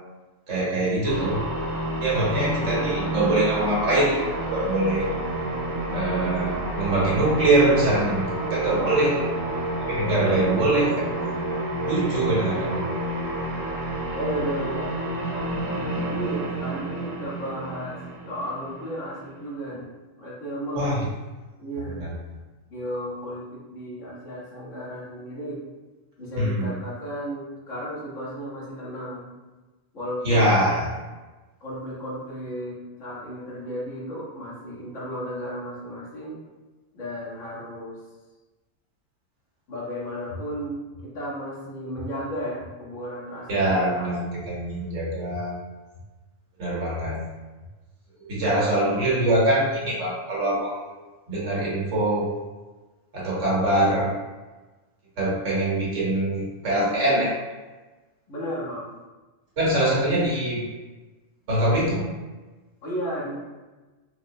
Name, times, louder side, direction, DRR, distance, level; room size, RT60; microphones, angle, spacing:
voice 1, 0.5-1.4 2.0-5.1 5.9-9.2 9.8-11.1 11.9-12.9 20.7-21.0 21.9-22.1 26.4-26.8 30.2-30.9 43.5-45.6 46.6-47.2 48.2-50.9 51.3-52.3 53.1-54.1 55.2-57.3 59.6-60.6 61.5-62.2, right 1 dB, 70° right, -6 dB, 1.4 m, -23 dB
sound 1, 1.0-19.4, right 1 dB, 90° right, 1.3 m, -29 dB
voice 2, 8.2-8.8 14.1-15.0 16.1-20.9 21.6-22.0 22.7-25.6 26.2-29.3 29.9-30.6 31.6-36.4 36.9-38.0 39.7-44.1 48.4-48.7 58.3-58.9 62.8-63.4, equal, 70° left, -7 dB, 1.4 m, -34 dB
sound 2, 40.3-40.4 40.9-41.0 42.0-42.1 42.6-42.7 43.6-43.7 44.3-44.4 45.3-45.4 45.9-46.0 46.9-47.0 47.6-47.7, left 7 dB, 40° left, 0.5 m, -42 dB
4.2 x 2.1 x 2.6 m, 1.2 s
omnidirectional pair, 1.4 m